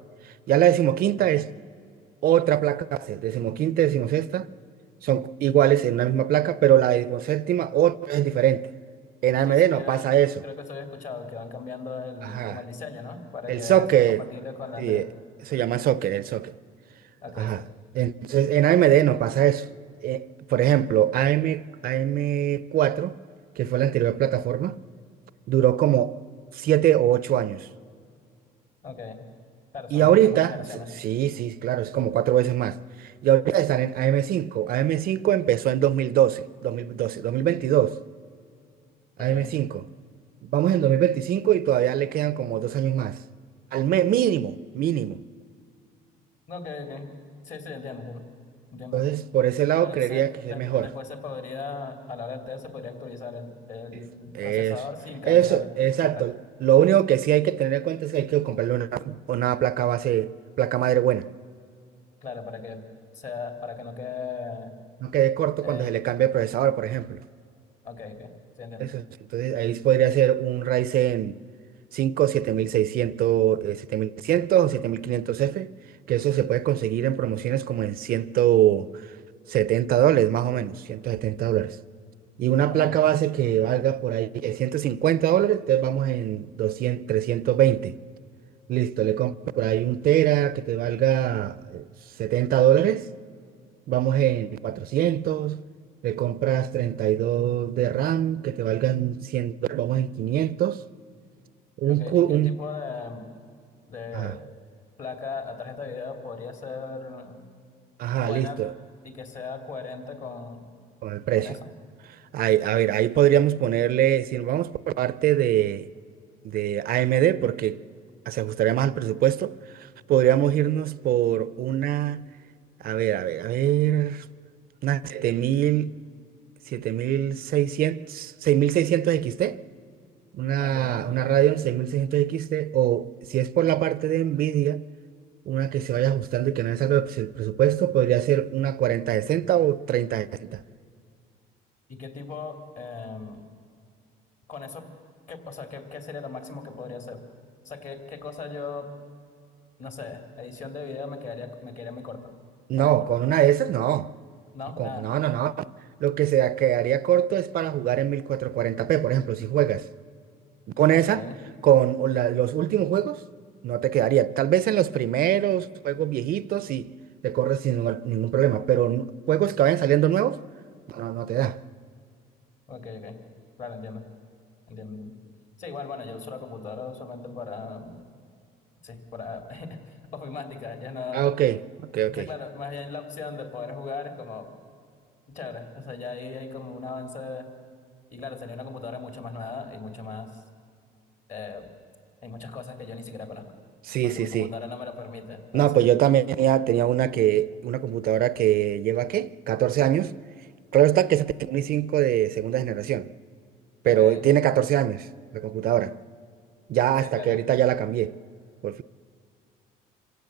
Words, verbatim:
Ya la decimoquinta es otra placa base. Decimoquinta y decimosexta son iguales en una misma placa, pero la decimoséptima otra es diferente. En A M D no pasa eso. Creo que eso había escuchado, que van cambiando el, el diseño, ¿no? Para el socket, sí, se llama socket, el socket. Okay. Ajá. Entonces, en A M D no pasa eso. Eh, por ejemplo, A M cuatro, que fue la anterior plataforma, duró como siete o ocho años. Okay. Claro, y ahorita, sí, sí, claro, es como cuatro veces más. Y ahorita están en A M cinco. A M cinco empezó en dos mil doce, dos mil doce, dos mil veintidós. A M cinco. Vamos en dos mil veinticinco y todavía le quedan como dos años más. Al mes, mínimo, mínimo. Ok, ok. Sí, sí, entiendo. entiendo. Entonces, por ese lado, entonces, creería que es mejor. Después se podría, a la hora de se podría actualizar el, el procesador sin Eso, exacto. Lo único que sí hay que tener en cuenta es que hay que comprarle una, una placa base, placa madre buena. Claro, para que, sea, para que no quede... No quede corto eh, cuando se le cambie el procesador, por ejemplo. Ok, ok. Sí, Eso, entonces, ahí podría ser un Ryzen cinco siete mil seiscientos, eh, siete mil seiscientos o siete mil quinientos F, que eso se puede conseguir en promociones como en ciento setenta dólares, más o menos, ciento setenta dólares. Y una placa base que valga por ahí ciento cincuenta dólares, entonces vamos en doscientos, trescientos veinte. Listo, le compro por ahí un tera que te valga setenta dólares, vamos en cuatrocientos. Le compras treinta y dos de RAM que te valgan cien, vamos en quinientos. Un, okay, un, ¿Qué tipo de, de placa a tarjeta de video podría ser ajá, listo. Y que sea coherente con, con el precio? Con ahí, a ver, ahí podríamos ponerle, si nos vamos por parte de, de A M D, porque se ajustaría más al presupuesto, podríamos irnos por una, a ver, a ver, a ver... Una siete mil seiscientos, seis mil seiscientos X T, una, una Radeon seis mil seiscientos X T, o si es por la parte de Nvidia, una que se vaya ajustando y que no le salga el presupuesto, podría ser una cuarenta sesenta o treinta sesenta. ¿Y qué tipo, eh, con eso, qué, o sea, qué, qué sería lo máximo que podría hacer? O sea, ¿qué, qué cosa yo, no sé, edición de video me quedaría, me quedaría muy corto? No, con una de esas no. No, Con, no, no, no. Lo que se quedaría corto es para jugar en mil cuatrocientos cuarenta p, por ejemplo, si juegas con esa, con la, los últimos juegos, no te quedaría. Tal vez en los primeros juegos viejitos sí te corres sin ningún, ningún problema, pero juegos que vayan saliendo nuevos, no, no te da. Ok, ok, claro, entiendo. entiendo. Sí, igual, bueno, yo uso la computadora solamente para... Sí, para ofimática, ya no... Ah, ok, ok, ok. Sí, claro, más bien la opción de poder jugar es como chévere, o sea, ya ahí hay como un avance, y claro, sería una computadora mucho más nueva y mucho más... Eh, hay muchas cosas que yo ni siquiera conozco. Sí, sí, sí. La computadora no me lo permite. No, pues yo también tenía, tenía una, que, una computadora que lleva, ¿qué? catorce años. Claro está que esa tiene un i cinco de segunda generación, pero okay. Tiene catorce años la computadora. Ya hasta okay. Que ahorita ya la cambié. Por fin.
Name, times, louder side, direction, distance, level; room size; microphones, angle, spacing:
voice 1, 0.5-1.5 2.2-4.5 5.0-8.7 9.2-10.4 12.2-12.6 13.5-14.2 14.8-15.1 15.5-16.5 17.4-17.6 17.9-19.7 20.0-23.2 23.6-24.8 25.5-26.2 26.5-27.7 29.9-30.6 31.0-38.0 39.2-39.8 40.4-43.2 43.7-45.2 48.9-50.9 53.9-54.1 54.3-54.8 55.3-60.3 60.6-61.3 65.0-67.2 68.8-69.0 69.3-71.4 71.9-75.7 76.1-78.9 79.5-81.8 82.4-88.0 88.7-91.8 92.2-93.1 93.9-95.6 96.0-100.8 101.8-102.6 104.1-104.3 108.0-108.7 111.0-111.6 112.3-115.9 116.4-117.8 118.3-119.6 120.1-122.3 122.8-124.3 124.8-125.9 126.7-129.6 130.3-134.8 135.5-140.6 152.7-154.1 154.8-155.5 156.0-159.9 160.8-161.3 161.6-163.2 163.6-166.9 167.2-170.4 170.9-171.6 181.1-181.6 181.9-182.3 193.9-194.5 195.5-200.1 200.7-203.1 203.8-205.1 205.3-205.9 206.7-208.2 208.6-208.8, right 12 dB, 60° right, 0.6 m, -23 dB
voice 2, 9.4-10.0 10.4-15.0 17.2-17.6 28.8-29.2 29.7-30.9 39.2-39.5 46.5-47.1 47.4-48.2 48.7-49.0 49.8-56.2 62.2-62.8 63.1-64.7 65.6-65.9 67.8-68.3 68.6-68.9 82.7-83.0 101.8-103.3 103.9-104.4 105.0-107.4 108.2-108.6 109.0-110.7 111.3-111.7 130.6-131.4 141.9-143.4 144.5-144.8 145.3-147.2 147.6-148.9 149.8-152.2 152.8-153.1 154.5-155.1 160.9-161.4 172.7-173.2 173.6-174.0 174.7-175.1 175.6-178.0 178.8-179.8 180.1-181.2 182.1-184.5 185.3-187.5 188.1-190.4 191.3-191.7 192.2-193.5 194.0-195.9 203.8-204.3 207.0-207.4, left 4 dB, 45° left, 2.8 m, -37 dB
26.0 x 16.5 x 7.8 m
cardioid pair, 110°, 17 cm